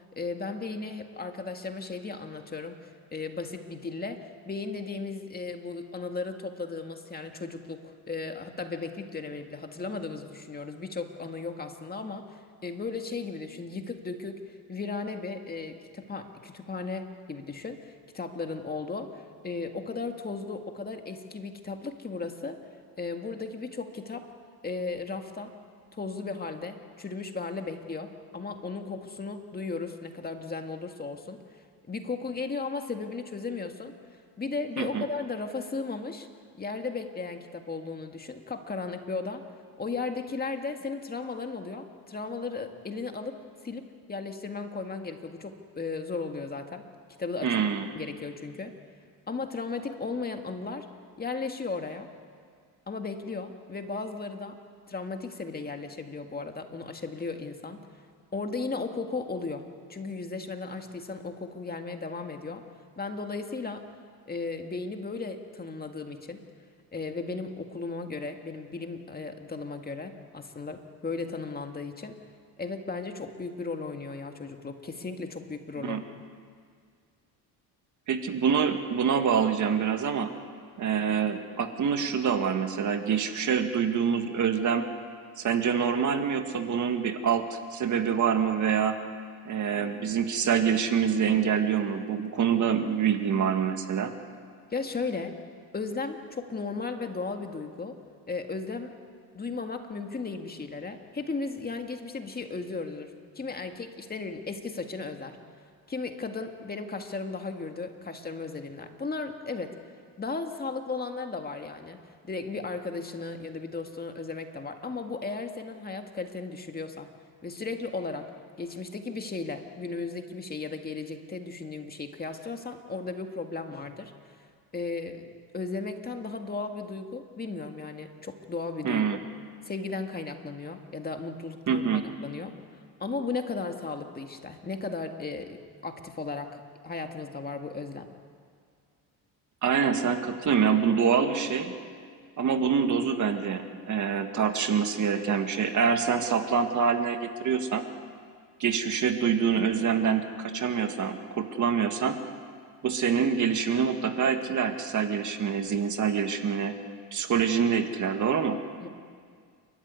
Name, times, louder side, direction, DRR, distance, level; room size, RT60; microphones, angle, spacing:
voice 1, 0.2-22.6 23.0-24.3 24.6-25.5 25.9-36.3 36.6-39.4 39.8-46.9 47.2-47.6 48.0-48.8 49.3-50.9 51.2-52.1 52.9-54.6 54.9-57.8 58.3-62.6 63.0-63.9 64.3-66.4 66.9-72.2 72.6-76.0 94.7-95.4 95.7-98.0 98.3-98.9 99.3-105.4 105.9-109.8 110.2-117.1 117.4-124.1 124.4-124.5 124.7-129.0 129.6-138.1 158.8-158.9, left 4 dB, 25° left, 5 dB, 1.8 m, -36 dB
voice 2, 47.4-47.9 75.8-76.0 78.1-80.3 80.8-84.8 85.4-89.0 89.5-94.1 128.8-129.2 131.7-132.0 139.6-141.7 142.4-147.9 148.6-152.2 152.8-156.7 157.1-158.6, right 7 dB, 45° right, 7 dB, 1.9 m, -26 dB
29.5 x 13.5 x 9.7 m, 2.1 s
cardioid pair, 115°, 40 cm